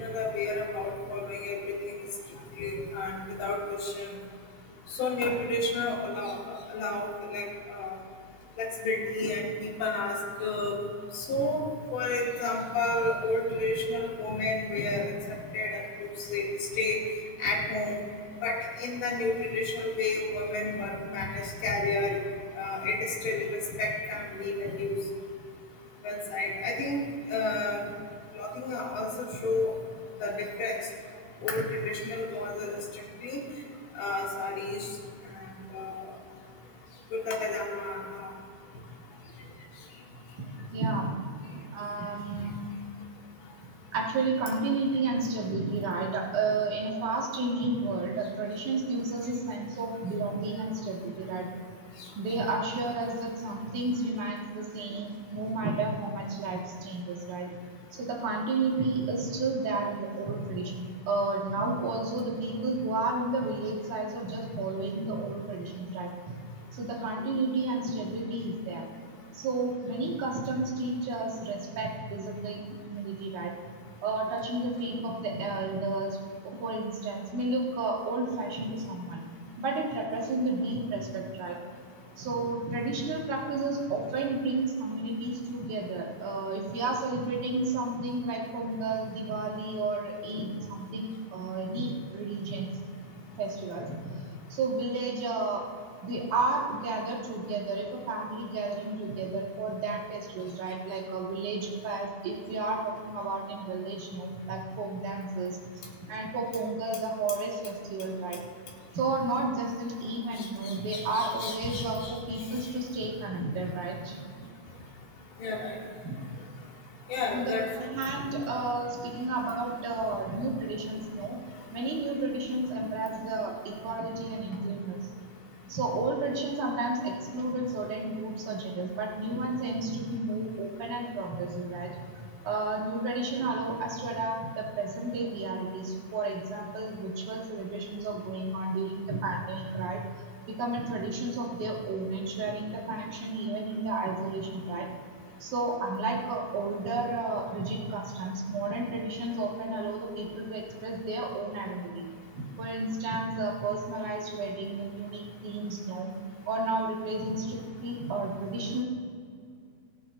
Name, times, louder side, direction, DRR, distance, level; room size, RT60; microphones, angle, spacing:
voice 1, 0.0-1.7 2.6-4.1 5.0-8.0 8.6-9.5 9.8-10.8 11.1-11.6 11.9-16.5 16.8-17.0 17.4-18.0 18.4-22.2 22.6-23.0 23.2-23.5 23.8-25.0 26.0-27.0 27.3-27.8 28.3-29.7 30.2-30.8 31.4-32.8 33.2-33.4 34.0-34.9 35.7-36.1 37.1-38.3 110.4-112.1 115.4-115.8 117.1-117.7, left 2 dB, 75° left, -3 dB, 4.5 m, -31 dB
voice 2, 40.7-41.2 41.5-42.6 43.9-51.5 52.2-57.5 57.9-66.4 66.7-68.8 69.3-73.6 74.0-76.2 76.4-79.2 79.6-81.6 82.2-92.8 93.3-94.2 94.5-95.6 96.0-105.6 106.0-108.4 108.9-114.2 116.0-116.3 117.3-121.4 121.7-125.0 125.7-132.0 132.4-140.0 140.5-144.9 145.4-152.1 152.3-156.1 156.5-158.8, right 2 dB, 55° right, -2 dB, 2.7 m, -32 dB
28.5 x 10.5 x 2.6 m, 2.3 s
omnidirectional pair, 5.2 m